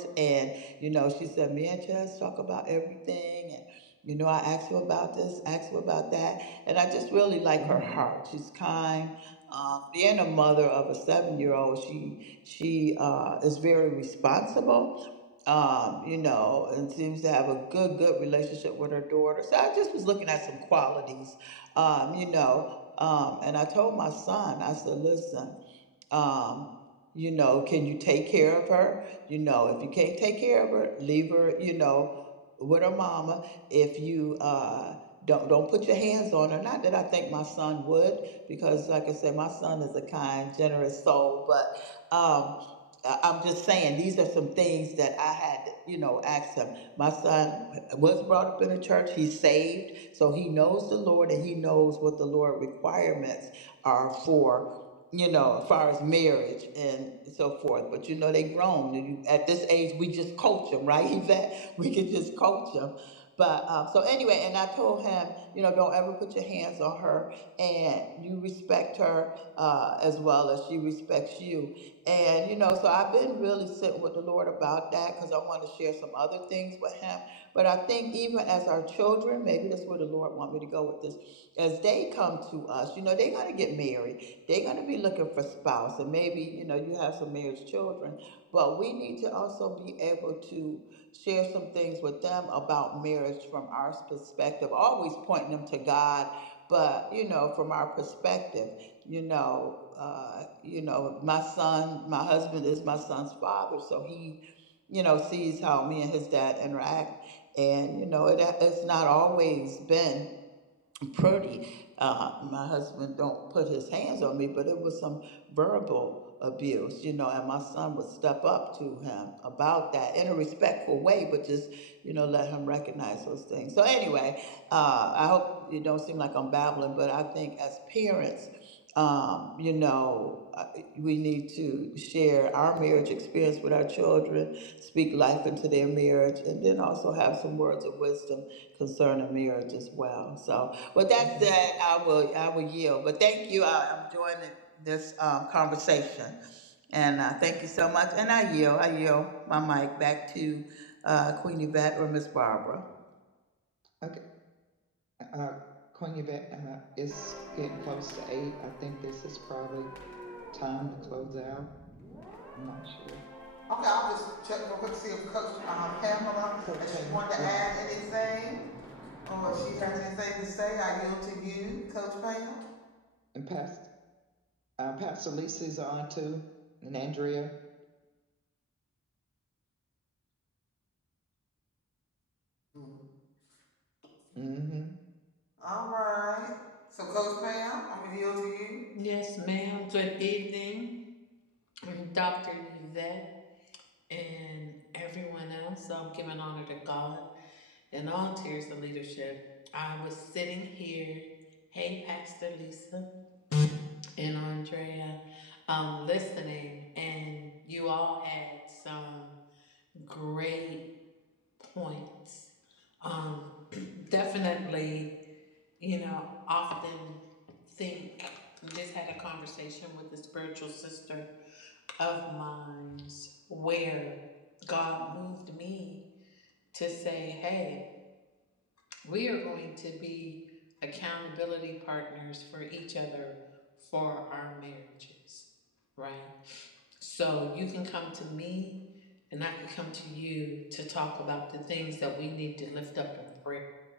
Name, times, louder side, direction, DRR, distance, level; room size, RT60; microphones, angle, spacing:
voice 1, 0.0-3.6 4.0-15.1 15.5-22.6 22.9-25.5 26.1-26.6 27.1-32.1 32.6-35.0 35.2-42.5 43.0-45.6 45.9-54.6 55.1-57.1 57.4-69.3 69.6-81.1 81.6-90.8 91.2-98.7 99.1-104.3 104.9-110.3 111.0-116.1 116.4-128.3 129.0-144.5 144.8-146.3 146.9-152.8, right 5 dB, 85° right, 10 dB, 0.5 m, -27 dB
voice 2, 7.6-8.1 141.2-141.5 154.0-154.2 155.2-155.6 155.9-159.9 160.5-161.7 162.5-163.2 166.7-167.6 173.3-173.8 174.8-176.4 176.8-177.5 184.4-185.0, right 3 dB, 25° right, 6 dB, 0.4 m, -38 dB
sound 1, 157.1-171.2 171.5-171.7, equal, 10° left, 1.5 m, -47 dB
voice 3, 163.7-168.6 169.3-172.6 182.7-183.0 185.6-186.5 186.9-188.8, equal, 50° left, -2 dB, 1.7 m, -33 dB
voice 4, 188.9-190.9 191.8-193.3 194.1-199.4 199.7-201.3 201.7-203.1 203.5-203.7 204.0-209.3 209.9-210.8 211.6-212.4 213.0-213.4 213.7-215.1 215.8-217.2 217.8-218.3 218.6-221.7 222.0-224.1 224.6-226.0 226.7-227.8 229.0-230.3 230.8-233.3 233.9-235.4 236.0-236.7 237.0-238.8 239.3-243.6, left 3 dB, 75° left, 3 dB, 0.8 m, -36 dB
8.5 x 3.6 x 4.5 m, 1.2 s
head